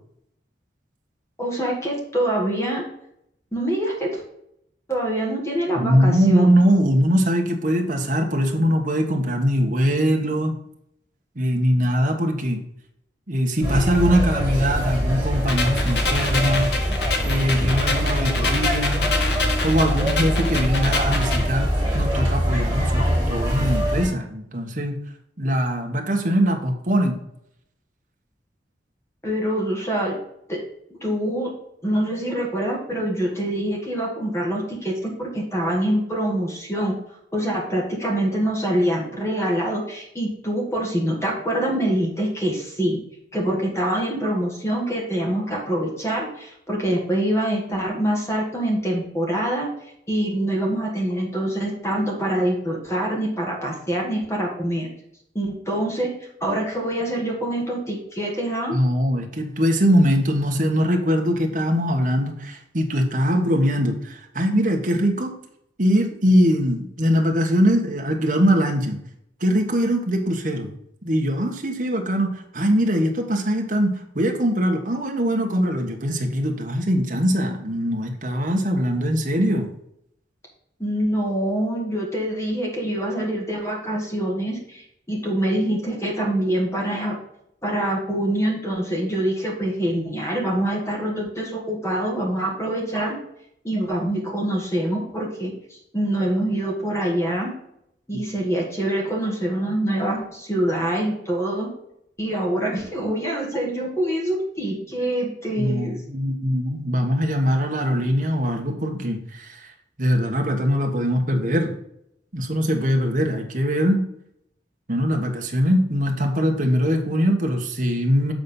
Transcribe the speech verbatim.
O sea que todavía, no me digas que todavía no tiene la No, vacación. no, uno no sabe qué puede pasar, por eso uno no puede comprar ni vuelo, eh, ni nada, porque eh, si pasa alguna calamidad, algún compañero se enferma, eh, viene alguna auditoría, o algún jefe que venga a visitar, nos toca apoyar nosotros todos en la empresa. Entonces, las vacaciones las posponen. Pero, o sea, te- tú, no sé si recuerdas, pero yo te dije que iba a comprar los tiquetes porque estaban en promoción. O sea, prácticamente nos salían regalados. Y tú, por si no te acuerdas, me dijiste que sí, que porque estaban en promoción, que teníamos que aprovechar, porque después iban a estar más altos en temporada y no íbamos a tener entonces tanto para disfrutar, ni para pasear, ni para comer. Entonces, ¿ahora qué voy a hacer yo con estos tiquetes, ah? No, es que tú ese momento, no sé, no recuerdo qué estábamos hablando y tú estabas bromeando. Ay, mira, qué rico ir y en las vacaciones eh, alquilar una lancha. Qué rico ir de crucero. Y yo, ah, sí, sí, bacano. Ay, mira, y estos pasajes están, voy a comprarlos. Ah, bueno, bueno, cómpralo. Yo pensé que tú estabas en chanza, no estabas hablando en serio. No, yo te dije que yo iba a salir de vacaciones y tú me dijiste que también para, para junio, entonces yo dije, pues genial, vamos a estar los dos desocupados, vamos a aprovechar y vamos y conocemos porque no hemos ido por allá y sería chévere conocer una nueva ciudad y todo. Y ahora, ¿qué voy a hacer yo con esos No, tiquetes? no, vamos a llamar a la aerolínea o algo porque de verdad la plata no la podemos perder. Eso no se puede perder. Hay que ver. Bueno, las vacaciones no están para el primero de junio, pero sí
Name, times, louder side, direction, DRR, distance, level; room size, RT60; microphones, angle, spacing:
voice 1, 1.4-2.8 3.5-4.2 4.9-6.6 29.2-30.2 30.5-30.6 31.0-31.5 31.8-36.9 37.3-43.0 43.3-49.7 50.1-54.9 55.3-56.1 56.4-58.8 80.8-87.2 87.6-93.2 93.6-95.5 95.9-97.5 98.1-101.7 102.2-106.0, right 1 dB, 15° left, -1 dB, 2.0 m, -25 dB
voice 2, 5.7-10.6 11.3-12.6 13.3-16.7 17.2-19.0 19.6-21.7 21.9-25.0 25.4-27.2 58.7-65.3 65.8-69.0 69.4-70.7 71.0-79.7 98.1-98.2 105.6-109.7 110.0-111.7 112.3-114.0 114.9-118.3, equal, 45° right, 2 dB, 1.3 m, -22 dB
sound 1, 13.6-24.1, equal, 15° right, 3.3 m, -23 dB
sound 2, 15.5-21.5, left 3 dB, 65° left, 1.4 m, -27 dB
7.7 x 4.1 x 5.4 m, 0.76 s
head